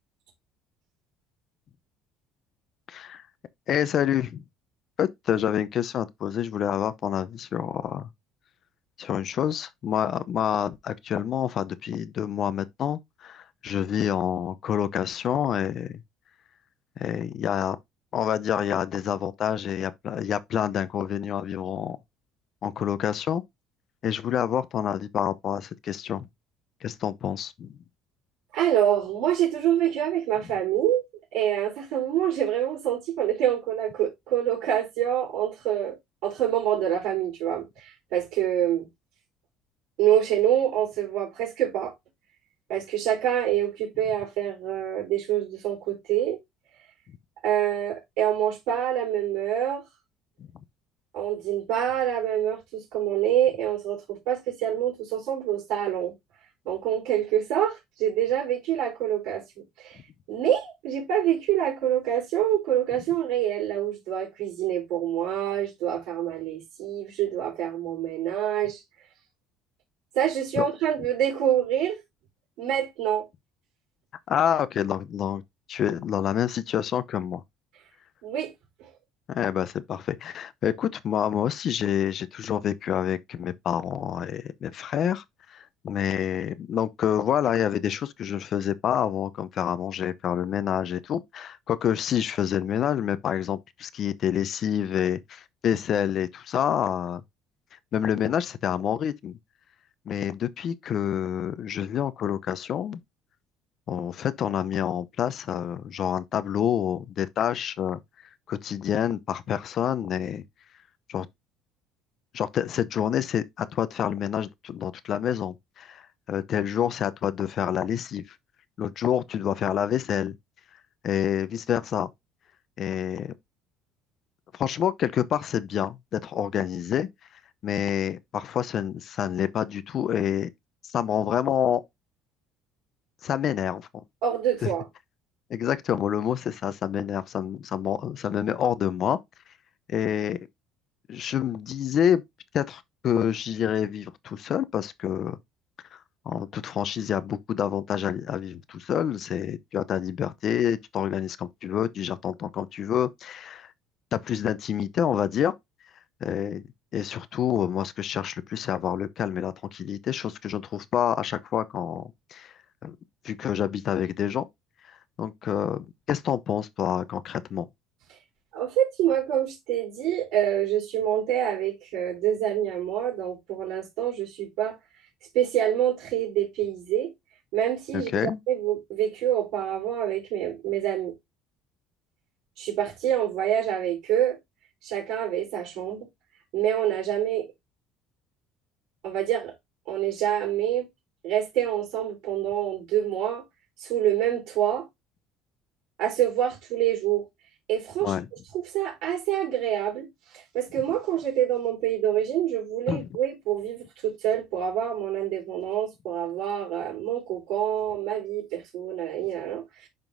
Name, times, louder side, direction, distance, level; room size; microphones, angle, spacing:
voice 1, 2.9-3.2 3.7-4.4 5.0-8.1 9.0-16.0 17.0-17.8 18.1-22.0 22.6-23.4 24.0-26.3 26.8-27.8 50.4-50.5 70.6-70.7 74.3-75.4 75.7-77.4 79.3-85.2 85.5-97.2 97.9-99.4 100.1-103.0 103.9-108.0 108.5-110.4 111.1-111.3 112.3-118.2 118.8-120.3 121.0-122.1 122.8-123.3 124.5-127.1 127.6-130.5 130.9-131.8 133.2-133.9 134.6-134.7 135.5-139.2 139.9-140.4 141.1-142.2 142.5-145.4 145.9-146.0 146.3-153.7 154.1-155.5 156.2-156.6 156.9-162.5 162.8-163.0 163.2-164.5 165.2-167.7 177.9-178.4 198.0-198.3 202.9-203.1, left 9 dB, 45° left, 0.6 m, -27 dB
voice 2, 28.5-31.1 31.3-36.0 36.2-38.9 40.0-41.9 42.7-46.4 47.4-49.8 51.1-56.1 56.7-60.0 60.3-68.8 70.1-72.0 72.6-73.3 78.2-78.5 134.2-134.9 168.5-174.8 175.3-177.1 177.5-181.1 182.6-184.4 184.8-186.1 186.5-187.5 189.0-189.5 189.9-190.9 191.2-193.4 193.8-194.9 196.0-197.3 197.7-198.1 198.5-209.6, right 11 dB, 70° right, 4.0 m, -26 dB
10.5 x 3.7 x 2.6 m
cardioid pair, 135°, 0 cm